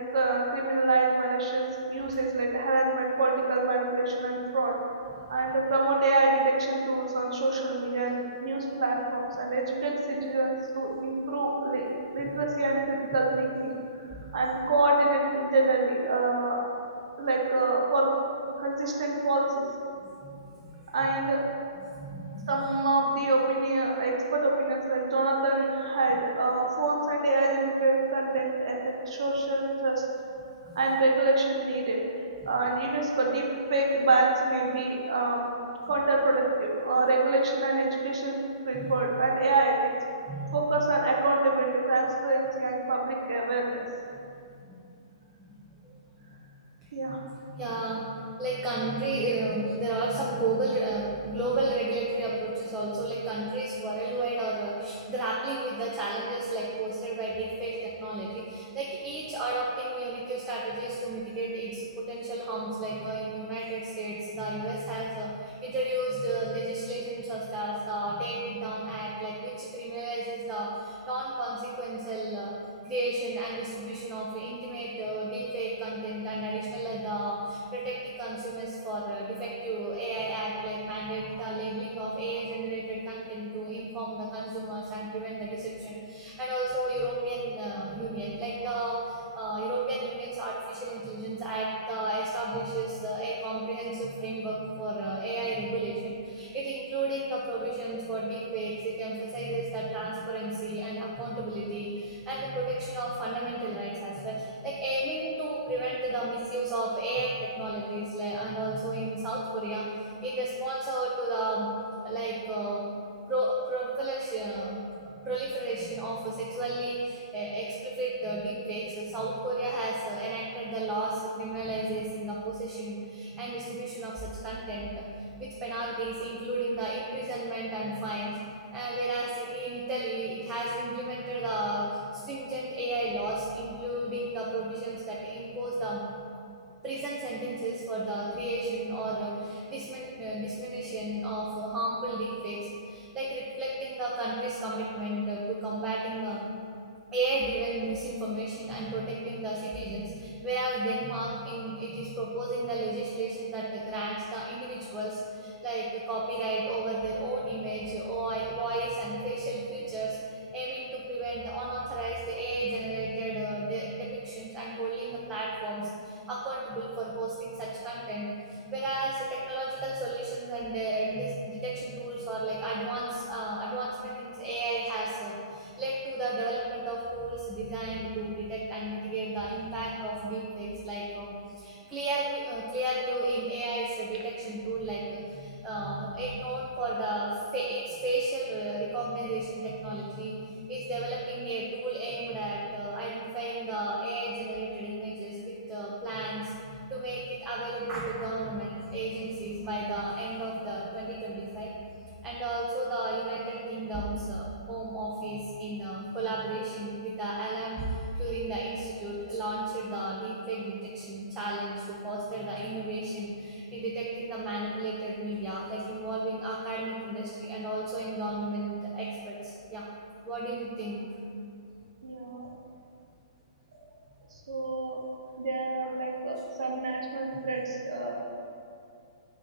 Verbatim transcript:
uh, criminalize malicious usage like harassment, political manipulation, and fraud, and promote A I detection tools on social media and news platforms, and educate citizens to improve li- literacy and critical thinking, and coordinate internally, uh, like uh, for consistent policies. And some of the opinion, expert opinions like Jonathan Hyde, uh, phones and A I generated content, ethics, social trust, and regulation needed. And UNESCO deepfake bans may be um, counterproductive. Uh, regulation and education preferred, and A I ethics focus on accountability, transparency, and public awareness. Yeah. Yeah, like country, uh, there are some global uh, global regulatory approaches also. Like countries worldwide are uh, grappling with the challenges like posted by deepfake technology. Like each adopting unique strategies to mitigate its potential harms. Like uh, in United States, the U S has uh, introduced uh, legislation such as the Take It Down Act, like which criminalizes the non-consequential uh, creation and distribution of intimate uh, deepfake content, and additional uh, the protecting consumers for uh, defective A I act like mandate the labeling of A I generated content to inform the consumers and prevent the deception. And also European uh, Union, like the uh, European Union's Artificial Intelligence Act uh, establishes uh, a comprehensive framework for uh, A I regulation. It including the provisions for deepfakes. It emphasizes the transparency and accountability and the protection of fundamental rights as well, like aiming to prevent the misuse of A I technologies. Like, and also in South Korea, in response uh, to the um, like uh, pro- proliferation proliferation of sexually uh, explicit uh, deepfakes, uh, South Korea has uh, enacted the laws criminalizing the possession and distribution of such content, with penalties including the imprisonment and fines. Uh, whereas in Italy, it has implemented the stringent A I laws, including the provisions that impose the prison sentences for the creation or uh, dismin- uh, dissemination of uh, harmful deepfakes, like reflecting the country's commitment uh, to combating uh, A I-driven misinformation and protecting the citizens. Whereas Denmark, in it is proposing the legislation that grants the individuals like copyright over their own image, or voice, and facial features, aiming to prevent unauthorized A I-generated uh, de- depictions and holding the platforms accountable for hosting such content. Whereas technological solutions and uh, dis- detection tools are like advance uh, advancement in A I has uh, led to the development of tools designed to detect and mitigate the impact of deepfakes, like uh, Clearview, uh, Clearview in A I's detection tool, like uh, it known for the fa- its facial uh, recognition technology, is developing a tool aimed at uh, identifying the A I-generated images with uh, plans to make it available to government agencies by the end of the twenty twenty-five. And also the United Kingdom's uh, Home Office, in uh, collaboration with the Alan Turing the Institute, launched the Deepfake Detection Challenge to foster the innovation in detecting the manipulated media, like involving academic industry and also in government experts. Yeah, what do you think? Yeah. So there are like uh, some national threats. Uh,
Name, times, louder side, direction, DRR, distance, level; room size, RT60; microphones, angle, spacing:
voice 1, 0.1-4.8 5.3-11.9 12.1-13.7 14.3-16.6 17.2-18.1 18.6-19.6 20.9-21.4 22.5-30.0 30.7-32.0 32.5-35.5 35.9-38.4 38.6-39.9 40.5-43.8 46.9-47.2 222.0-222.5 224.5-225.0 225.4-228.1, right 2 dB, 70° right, -1 dB, 1.1 m, -26 dB
voice 2, 20.0-20.4 20.7-21.1 21.7-22.7 26.1-26.2 30.6-31.0 32.4-32.5 35.9-36.0 38.7-38.9 40.3-40.6 44.1-44.2 45.9-46.0 47.1-47.2 47.5-72.6 72.8-111.7 112.0-112.9 113.3-128.4 128.7-136.0 136.8-146.5 147.1-201.7 202.2-219.9 220.3-221.1, right 2 dB, 15° right, -5 dB, 0.7 m, -33 dB
5.9 x 2.9 x 5.6 m, 2.5 s
hypercardioid pair, 125°, 3 cm